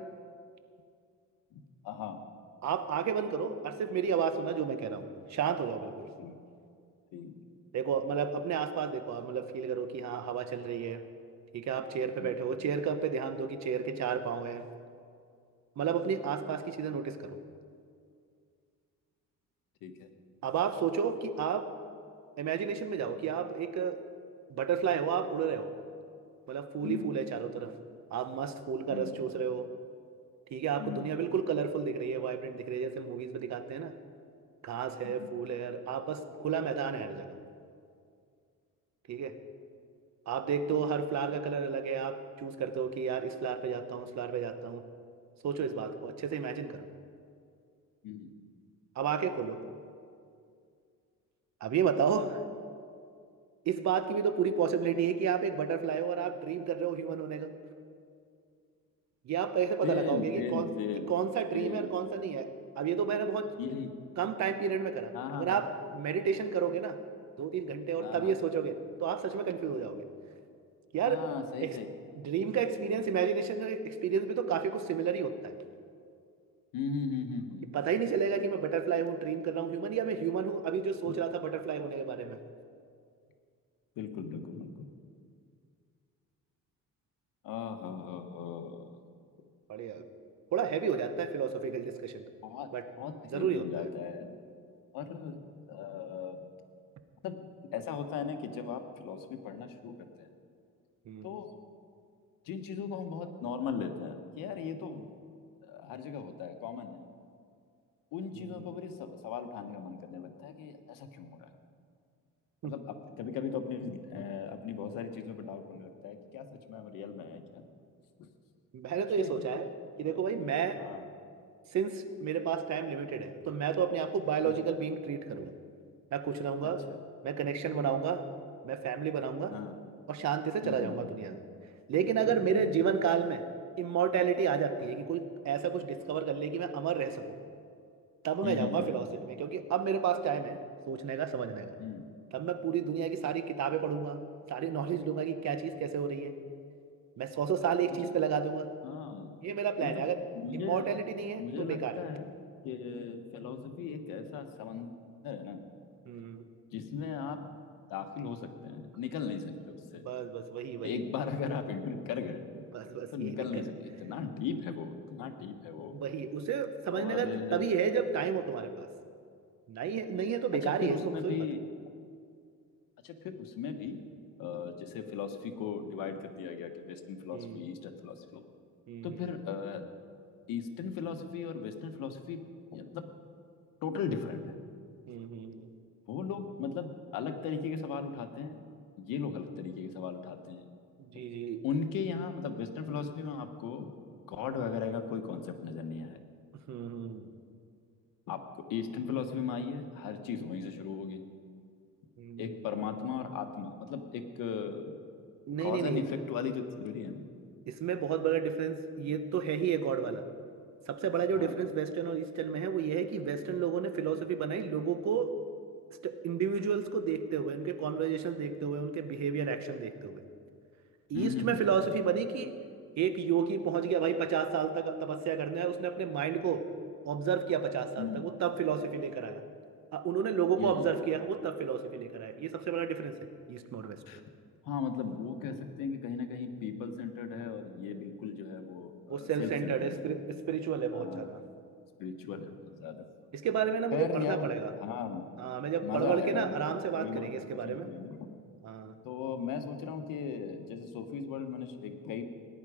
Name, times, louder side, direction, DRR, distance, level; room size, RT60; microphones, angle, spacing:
voice 1, 1.5-2.2 6.2-6.4 7.1-7.4 12.2-12.3 19.8-20.1 26.8-27.1 28.9-29.2 30.8-31.1 35.0-35.3 48.0-48.3 59.8-61.1 61.5-61.9 63.6-63.9 65.1-65.6 68.0-68.4 71.0-71.9 76.7-77.7 81.0-81.1 84.0-84.9 87.4-88.9 92.4-92.7 93.0-94.4 94.9-95.4 95.7-96.5 97.2-100.3 101.2-101.5 102.5-105.0 105.6-107.1 108.1-111.5 112.6-117.7 118.2-118.3 119.2-119.3 120.0-120.2 120.8-121.0 124.4-124.5 126.6-127.0 129.5-129.8 130.6-131.1 132.2-132.8 138.4-138.9 141.8-142.0 148.0-148.1 148.8-149.4 149.8-150.1 150.3-150.9 151.4-152.3 152.6-154.9 155.2-155.6 156.7-157.4 157.8-160.0 160.8-162.4 163.1-166.0 166.9-167.8 170.6-171.6 173.0-174.0 174.4-178.5 179.0-179.9 180.5-182.4 182.7-183.1 183.8-184.6 186.1-188.6 189.0-190.7 191.1-191.2 191.6-193.9 194.3-196.3 198.3-201.2 202.4-204.9 205.6-207.3 211.3-211.6 221.1-221.6 228.0-228.2 230.6-231.0 234.1-234.2 234.6-240.0 240.5-240.6 240.9-241.4 242.0-243.1 243.9-244.5 244.8-245.3 245.8-248.3 249.0-252.2, left 6 dB, 90° left, 7 dB, 1.2 m, -37 dB
voice 2, 2.6-6.1 7.7-11.0 11.5-14.7 15.8-17.4 20.4-21.7 22.4-24.0 24.5-25.7 26.5-27.7 28.1-29.7 30.5-33.9 34.6-37.4 39.1-39.3 40.3-44.8 45.4-46.9 49.0-49.6 51.6-52.4 53.6-57.5 59.2-60.7 61.1-62.5 62.8-63.5 64.2-67.0 67.4-70.0 70.9-71.2 71.6-71.8 72.2-75.5 77.7-82.4 89.7-90.0 90.5-92.2 92.7-92.8 93.3-93.9 101.1-101.4 105.0-105.1 108.3-108.6 112.6-112.7 118.7-119.7 120.0-120.8 121.7-125.6 126.1-126.8 127.2-128.2 128.6-129.5 130.1-131.4 131.9-133.4 133.8-137.3 138.2-140.6 140.9-141.7 142.3-144.2 144.5-146.3 147.2-148.7 149.4-150.2 150.5-152.0 156.1-156.5 160.0-161.0 162.7-163.6 165.9-168.9 169.7-171.5 177.3-177.6 178.9-179.2 185.1-185.7 191.0-191.6 196.7-197.3 202.2-202.6 205.5-206.0 207.7-210.2 210.9-215.3 216.0-220.2 221.1-222.5 223.0-226.6 227.0-229.4 229.9-233.2 233.5-234.0 239.1-241.4 243.3-244.7 245.4-247.9 248.6-248.9, right 7 dB, 55° right, 10 dB, 1.0 m, -31 dB
18.5 x 10.5 x 4.9 m, 2.2 s
cardioid pair, 125°, 32 cm